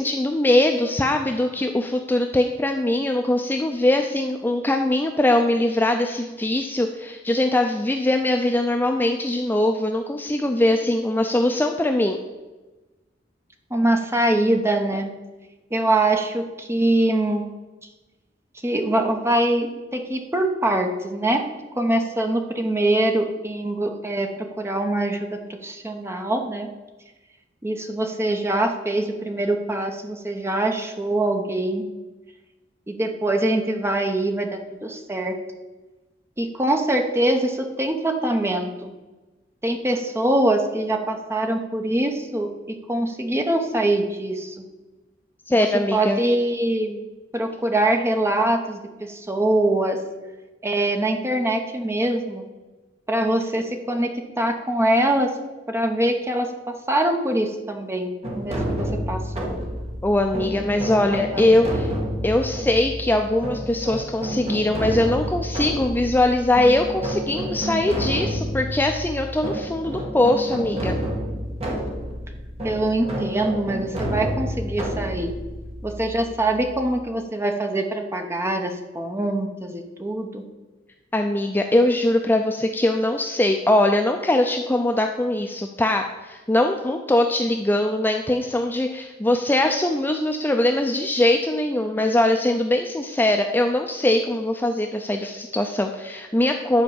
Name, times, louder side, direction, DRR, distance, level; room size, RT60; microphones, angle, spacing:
voice 1, 0.0-12.2 45.5-46.2 60.0-61.9 62.2-70.9 81.1-96.8, left 1 dB, 10° left, 4 dB, 0.5 m, -21 dB
voice 2, 13.7-15.1 15.7-17.4 18.6-21.4 21.8-26.7 27.6-31.8 32.9-35.4 36.4-38.9 39.6-44.6 45.5-47.0 47.3-50.0 50.6-52.5 53.1-55.3 55.7-59.5 61.3-61.4 72.6-75.3 75.8-80.4, right 1 dB, 15° right, 4 dB, 0.9 m, -23 dB
sound 1, 58.2-76.9, equal, 35° right, 1.8 m, -29 dB
10.0 x 4.6 x 7.1 m, 1.2 s
head